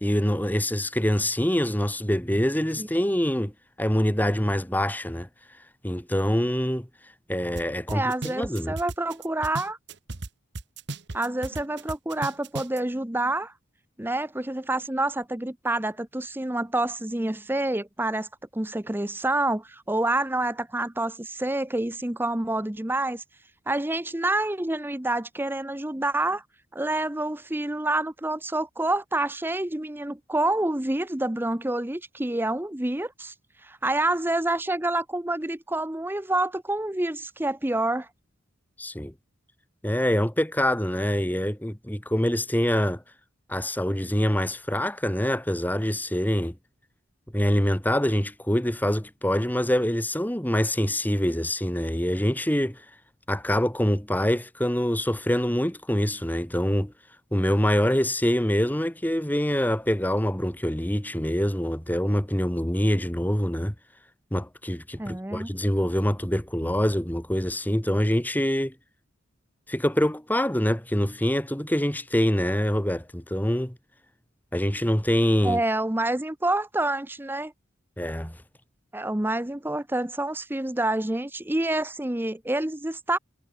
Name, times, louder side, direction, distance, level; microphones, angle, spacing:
voice 1, 0.0-3.5 3.8-5.3 5.8-6.9 7.3-8.8 38.8-39.1 39.8-43.0 43.5-46.6 47.3-52.8 53.3-56.9 57.3-63.7 64.3-68.7 69.7-73.8 74.5-75.6 78.0-78.4, equal, 10° left, 2.0 m, -25 dB
sound 1, 7.6-7.7 7.9-10.3 10.6-12.8, right 2 dB, 55° right, 1.4 m, -35 dB
voice 2, 7.9-9.8 11.1-13.5 14.0-23.2 23.7-26.4 26.7-33.3 33.6-38.1 65.0-65.5 75.4-77.5 78.9-83.2, right 2 dB, 10° right, 0.7 m, -27 dB
head